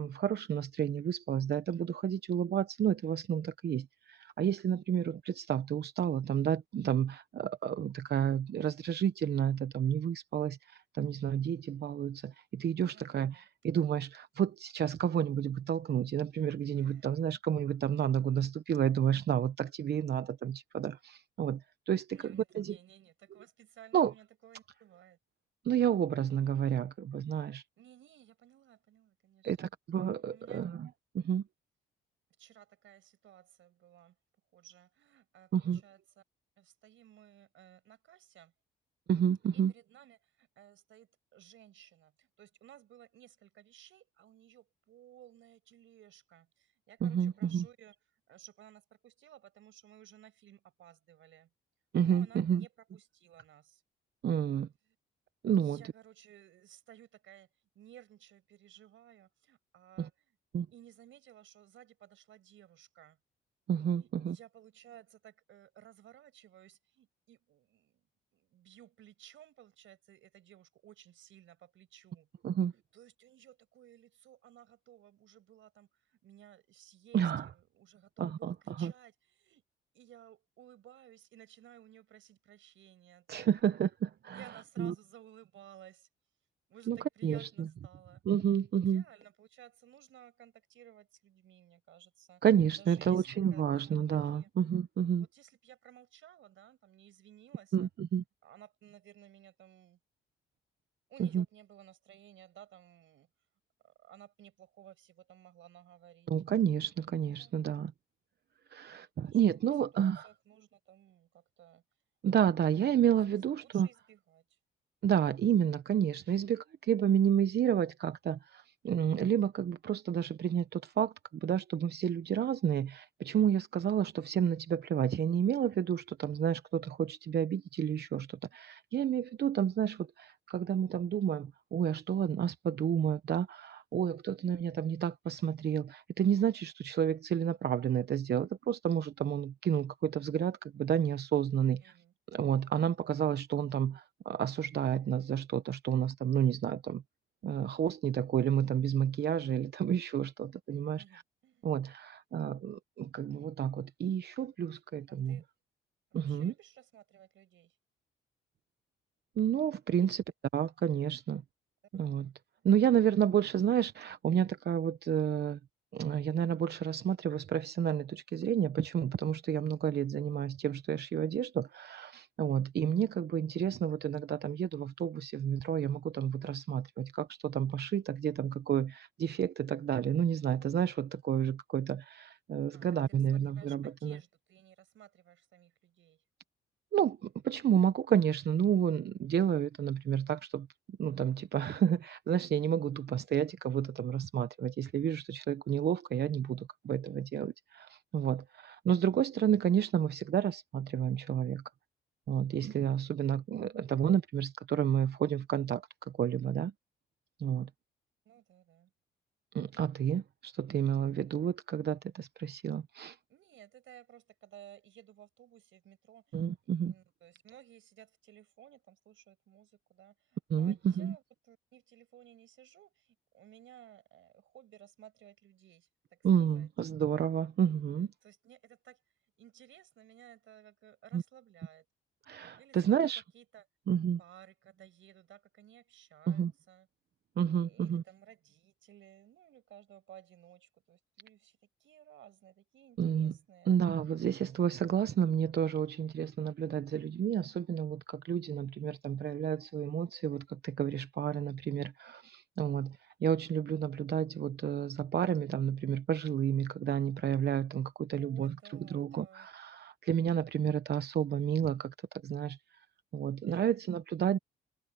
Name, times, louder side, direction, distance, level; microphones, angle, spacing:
voice 1, 0.0-22.8 23.9-24.1 25.6-27.6 29.4-30.9 31.1-31.4 35.5-35.8 39.1-39.7 47.0-47.7 51.9-52.6 54.2-54.7 55.4-55.8 60.0-60.1 60.5-60.7 63.7-64.4 72.4-72.7 77.1-77.5 78.2-78.9 83.3-84.4 84.8-84.9 86.9-87.0 87.2-87.7 88.3-89.0 92.4-95.2 97.7-98.2 101.2-101.4 106.3-107.9 108.7-110.3 112.2-113.9 115.0-121.1 121.4-141.9 142.3-147.0 147.4-151.0 151.6-155.4 156.1-156.5 159.4-160.2 160.5-161.4 161.9-162.3 162.6-165.6 165.9-184.2 186.9-201.6 202.3-206.7 207.4-207.7 209.5-213.2 216.3-216.9 220.5-221.1 226.2-228.1 231.1-231.2 232.3-233.2 233.9-234.2 236.3-236.5 237.4-238.0 243.0-243.3 243.7-258.6 258.9-262.6 263.1-264.4, right 9 dB, 55° right, 0.9 m, -30 dB
voice 2, 12.9-13.5 16.8-17.1 22.1-25.2 27.8-29.7 30.3-30.7 32.4-34.2 34.5-36.2 36.6-38.5 39.5-47.9 48.3-51.5 52.0-53.8 54.9-55.0 55.6-57.5 57.7-60.4 60.7-63.2 63.9-68.1 68.3-72.3 72.7-79.6 79.9-83.6 84.3-86.1 86.7-88.2 88.9-92.4 92.8-94.5 95.2-97.9 98.4-100.0 101.1-103.3 103.8-106.3 107.4-107.5 109.2-109.4 109.7-111.8 113.3-114.6 141.8-142.1 150.9-151.7 155.1-155.5 156.1-157.8 159.9-160.1 161.9-162.0 182.7-186.2 208.2-208.9 213.3-226.7 228.0-229.0 229.4-231.9 232.6-233.0 233.3-233.6 234.2-236.9 237.6-243.7 258.1-259.5 263.5-263.8, right 12 dB, 80° right, 6.5 m, -57 dB
cardioid pair, 90°, 20 cm